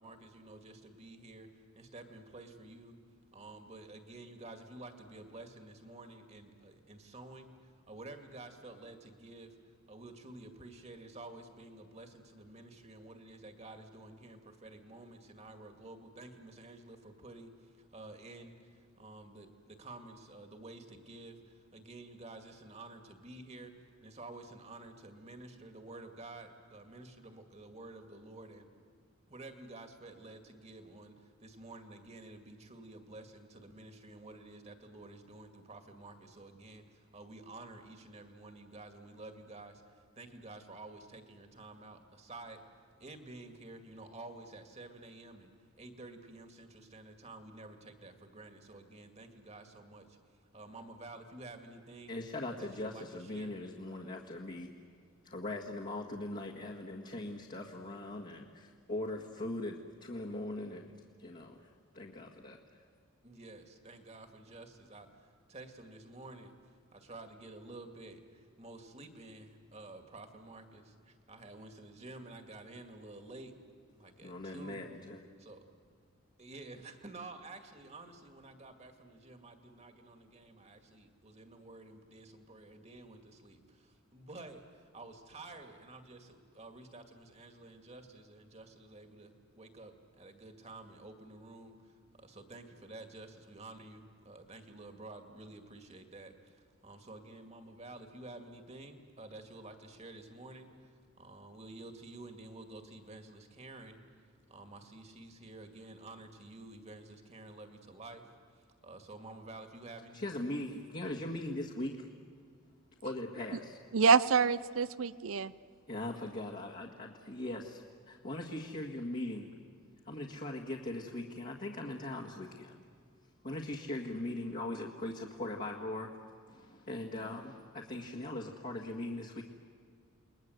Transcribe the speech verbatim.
Marcus, you know, just to be here and step in place for you. Um, but again, you guys, if you like to be a blessing this morning in, uh, in sowing, uh, whatever you guys felt led to give, uh, we'll truly appreciate it. It's always being a blessing to the ministry and what it is that God is doing here in Prophetic Moments in I R O A Global. Thank you, Miz Angela, for putting uh, in um, the, the comments, uh, the ways to give. Again, you guys, it's an honor to be here, and it's always an honor to minister the word of God, uh, minister the, the word of the Lord, and whatever you guys felt led to give on this morning, again, it'll be truly a blessing to the ministry and what it is that the Lord is doing through Prophet Marcus. So again, uh, we honor each and every one of you guys, and we love you guys. Thank you guys for always taking your time out aside and being here, you know, always at seven a.m. and eight thirty p.m. Central Standard Time. We never take that for granted. So again, thank you guys so much. Uh, Mama Val, if you have anything. And shout out to Justice for being here this morning after me harassing them all through the night, having them change stuff around and order food at two in the morning, and, you know, thank God for that. Yes, thank God for Justice. I texted him this morning. I tried to get a little bit more sleep in, uh, Prophet Marcus. I had went to the gym and I got in a little late, like at on that mat, so. Yeah, no, actually, honestly, when I got back from the gym, I did not get on the game. I actually was in the Word and did some prayer and then went to sleep. But I was tired, and I just uh, reached out to Miz Angela and Justice, and Justice was able to wake up at a good time and open the room. Uh, so thank you for that, Justice. We honor you. Uh, thank you, little bro. I really appreciate that. Um, so again, Mama Val, if you have anything uh, that you would like to share this morning, uh, we'll yield to you, and then we'll go to Evangelist Karen. Um, I see she's here. Again, honor to you, Evangelist Karen, love you to life. Uh, so, Mama Val, if you have any... She has a meeting. Karen, is your meeting this week? Or did it pass? Yes, sir. It's this weekend. Yeah, I forgot. I, I, I, yes. Why don't you share your meeting? I'm going to try to get there this weekend. I think I'm in town this weekend. Why don't you share your meeting? You're always a great supporter of I R O A. And um, I think Chanel is a part of your meeting this week.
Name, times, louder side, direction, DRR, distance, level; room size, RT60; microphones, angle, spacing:
voice 1, 0.0-3.0 3.3-23.7 24.0-28.7 29.3-42.6 43.0-50.2 50.5-52.1 52.5-53.6 57.7-57.9 63.2-66.5 66.9-73.6 73.9-74.8 75.4-75.6 76.4-96.6 96.8-104.0 104.5-110.2, right 2 dB, 30° right, 5 dB, 2.2 m, -51 dB
voice 2, 52.1-54.7 55.2-61.6 61.9-62.8 74.2-75.2 110.1-112.1 113.0-113.8 115.9-119.5 120.0-122.8 123.4-126.1 126.5-129.4, left 1 dB, 40° left, -3 dB, 1.8 m, -40 dB
voice 3, 113.9-115.5, right 5 dB, 75° right, 17 dB, 0.6 m, -26 dB
29.5 x 21.0 x 8.0 m, 2.2 s
head